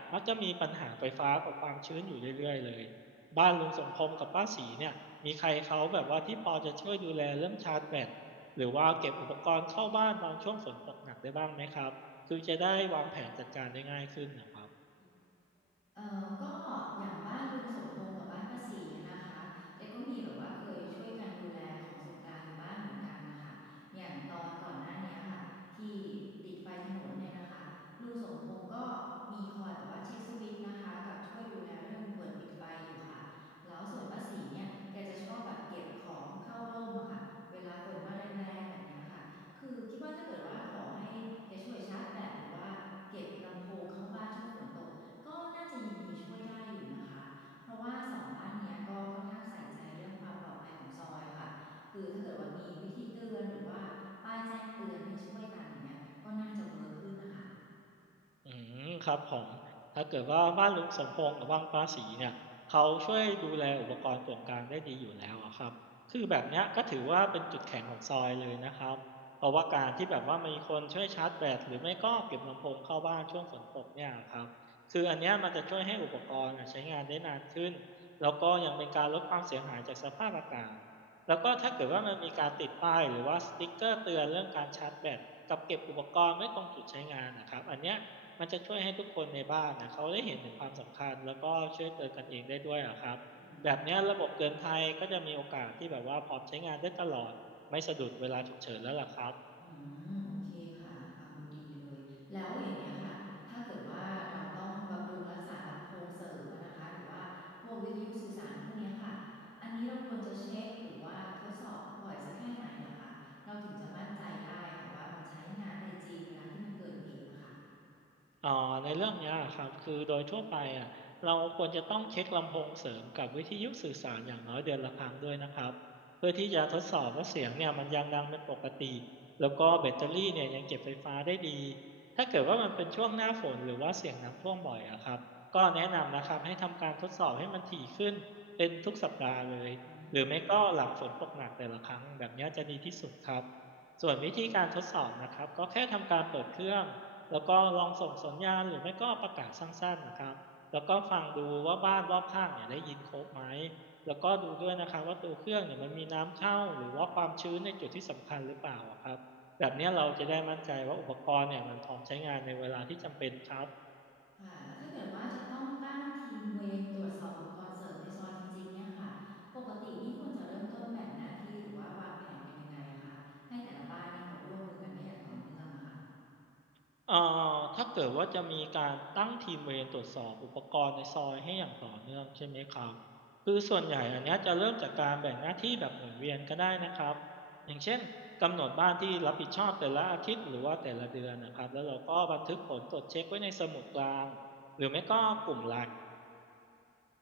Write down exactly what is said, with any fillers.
มักจะมีปัญหาไฟฟ้ากับความชื้นอยู่เรื่อยๆเลยบ้านลุงสมพงษ์กับป้าสีเนี่ยมีใครเขาแบบว่าที่พอจะช่วยดูแลเรื่องชาร์จแบตหรือว่าเก็บอุปกรณ์เข้าบ้านตอนช่วงฝนตกหนักได้บ้างไหมครับคือจะได้วางแผนจัดการได้ง่ายขึ้นนะครับเอ่อก็อย่างบ้านลุงสมพงษ์กับบ้านป้าศรีอะนะคะแกก็มีแบบว่าเคยช่วยกันดูแลของสงกรานต์ในบ้านเหมือนกันน่ะค่ะอย่างตอนก่อนหน้าเนี้ยค่ะที่ติดไฟถนนเนี่ยนะคะลุงสมพงษ์ก็มีคอยแบบว่าเช็กสวิตช์นะคะกับช่วยดูแลเรื่องเปิดปิดไฟอยู่ค่ะแล้วส่วนป้าศรีเนี่ยแกจะชอบแบบเก็บของเข้าร่มอะค่ะเวลาฝนมาแรงๆแบบเนี้ยค่ะคือคิดว่าถ้าเกิดว่าขอให้แกช่วยชาร์จแบตหรือว่าเก็บลำโพงเข้าบ้านช่วงฝนตก ก็น่าจะยินดีช่วยได้อยู่นะคะ เพราะว่าสองบ้านเนี้ยก็ค่อนข้างใส่ใจเรื่องความปลอดภัยของซอยอะค่ะ คือถ้าเกิดว่ามีวิธีเตือนหรือว่าป้ายแจ้งเตือนให้ช่วยกันอย่างเงี้ยก็น่าจะเวิร์กขึ้นนะคะ อืมครับผมถ้าเกิดว่าบ้านลุงสมพงษ์กับบ้านป้าศรีเนี่ยเขาช่วยดูแลอุปกรณ์ส่วนกลางได้ดีอยู่แล้วอะครับคือแบบเนี้ยก็ถือว่าเป็นจุดแข็งของซอยเลยนะครับเพราะว่าการที่แบบว่ามีคนช่วยชาร์จแบตหรือไม่ก็เก็บลำโพงเข้าบ้านช่วงฝนตกเนี่ยครับคืออันเนี้ยมันจะช่วยให้อุปกรณ์อะใช้งานได้นานขึ้นแล้วก็ยังเป็นการลดความเสียหายจากสภาพอากาศแล้วก็ถ้าเกิดว่ามันมีการติดป้ายหรือว่าสติ๊กเกอร์เตือนเรื่องการชาร์จแบตกับเก็บอุปกรณ์ไว้ตรงจุดใช้งานนะครับอันเนี้ย มันจะช่วยให้ทุกคนในบ้านนะเขาได้เห็นถึงความสำคัญแล้วก็ช่วยเตือนกันเองได้ด้วยอะครับอืแบบเนี้ยม ระบบเตือนภัยก็จะมีโอกาสที่แบบว่าพร้อมใช้งานได้ตลอดไม่สะดุดเวลาฉุกเฉินแล้วล่ะครับ อืมโอเคค่ะฟังดูดีเลยแล้วอย่างเงี้ยค่ะถ้าเกิดว่าเราต้องบำรุงรักษาลำโพงเสริมอะนะคะหรือว่าพวกวิทยุสื่อสารพวกเนี้ยค่ะอันนี้เราควรจะเช็คหรือว่าทดสอบบ่อยสักแค่ไหนเหรอคะเราถึงจะมั่นใจได้ค่ะว่ามันใช้งานได้จริงเวลาที่มันเกิดเหตุน่ะค่ะอ๋อในเรื่องเนี้ยอะครับคือโดยทั่วไปอะเราควรจะต้องเช็คลำโพงเสริมกับวิทยุสื่อสารอย่างน้อยเดือนละครั้งด้วยนะครับเพื่อที่จะทดสอบว่าเสียงเนี่ยมันยังดังเป็นปกติแล้วก็แบตเตอรี่เนี่ยยังเก็บไฟฟ้าได้ดีถ้าเกิดว่ามันเป็นช่วงหน้าฝนหรือว่าเสียงน้ำท่วมบ่อยอะครับก็แนะนำนะครับให้ทำการทดสอบให้มันถี่ขึ้นเป็นทุกสัปดาห์เลยอืหรือไม่ก็มหลังฝนตกหนักแต่ละครั้งแบบเนี้ยจะดีที่สุดครับส่วนวิธีการทดสอบนะครับก็แค่ทำการเปิดเครื่อง แล้วก็ลองส่งสัญญาณหรือไม่ก็ประกาศสั้นๆนะครับแล้วก็ฟังดูว่าบ้านรอบข้างเนี่ยได้ยินครบไหมแล้วก็ดูด้วยนะครับว่าตัวเครื่องเนี่ยมันมีน้ำเข้าหรือว่าความชื้นในจุดที่สำคัญหรือเปล่าอะครับแบบเนี้ยเราจะได้มั่นใจว่าอุปกรณ์เนี่ยมันพร้อมใช้งานในเวลาที่จำเป็นครับ ค่ะแล้วถ้าเกิดว่าจะต้องตั้งทีมเวรตรวจสอบอุปกรณ์เสริมในซอยจริงๆเนี่ยค่ะปกตินี่ควรจะเริ่มต้นแบ่งหน้าที่หรือว่าวางแผนกันยังไงอะคะให้แต่ละบ้านเนี่ยเขาร่วมมือกันได้อย่างต่อเนื่องอะค่ะเอ่อถ้าเกิดว่าจะมีการตั้งทีมเวรตรวจสอบอุปกรณ์ในซอยให้อย่างต่อเนื่องใช่ไหมครับคือส่วนใหญ่อันเนี้ยจะเริ่มจากการแบ่งหน้าที่แบบหมุนเวียนก็ได้นะครับอย่างเช่นกำหนดบ้านที่รับผิดชอบแต่ละอาทิตย์หรือว่าแต่ละเดือนนะครับแล้วเราก็บันทึกผลตรวจเช็คไว้ในสมุดกลางหรือไม่ก็กลุ่มไลน์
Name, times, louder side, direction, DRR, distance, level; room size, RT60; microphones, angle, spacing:
voice 1, 0.1-2.9 3.3-4.9 5.2-8.1 8.6-10.8 11.0-11.9 12.3-14.7 58.5-59.6 59.9-62.3 62.7-65.7 66.1-69.0 69.4-74.5 74.9-77.8 78.2-80.8 81.3-85.2 85.5-88.0 88.4-93.2 93.6-97.3 97.7-99.3 118.4-125.7 126.2-129.0 129.4-131.8 132.2-135.2 135.5-138.2 138.6-139.8 140.1-143.4 144.0-147.0 147.3-150.4 150.7-153.7 154.1-159.2 159.6-163.7 177.1-182.9 183.5-187.2 187.7-188.1 188.4-194.4 194.8-195.9, right 4 dB, 35° right, 11 dB, 0.3 m, -34 dB
voice 2, 15.9-25.4 25.7-29.0 29.2-32.3 32.6-37.2 37.5-42.8 43.1-56.0 56.2-57.5 81.5-81.6 81.9-82.0 93.3-93.7 99.6-117.5 139.8-140.1 164.4-176.0, equal, 25° left, -13 dB, 2.8 m, -44 dB
13.5 x 5.5 x 6.7 m, 2.8 s
head